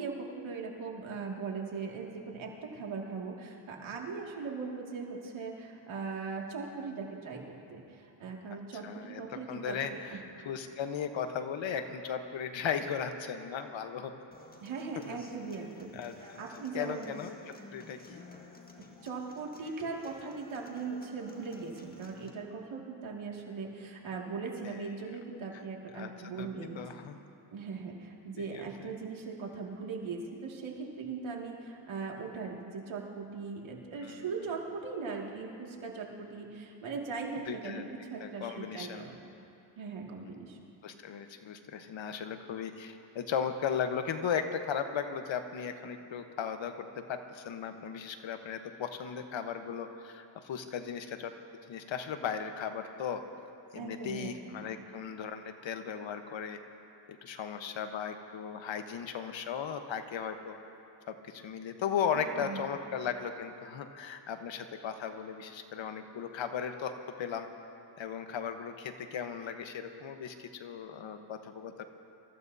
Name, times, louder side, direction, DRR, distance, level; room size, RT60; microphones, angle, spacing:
voice 1, 0.0-10.2 14.6-17.1 18.7-26.8 27.5-37.8 38.1-39.3 39.8-40.6 53.7-54.7 62.1-62.6, right 4 dB, 75° right, -1 dB, 2.3 m, -40 dB
voice 2, 8.7-14.1 14.9-15.2 15.9-18.2 24.6-24.9 25.9-26.5 26.7-27.2 28.4-28.9 34.0-34.2 37.4-37.9 38.2-39.0 40.8-51.3 51.7-53.2 53.7-56.6 57.2-60.6 61.1-67.5 68.0-71.8, left 7 dB, 70° left, 7 dB, 1.1 m, -37 dB
Human voice / Acoustic guitar, 14.3-22.3, left 2 dB, 20° left, 1.7 m, -54 dB
26.5 x 15.0 x 2.8 m, 2.7 s
cardioid pair, 80°, 47 cm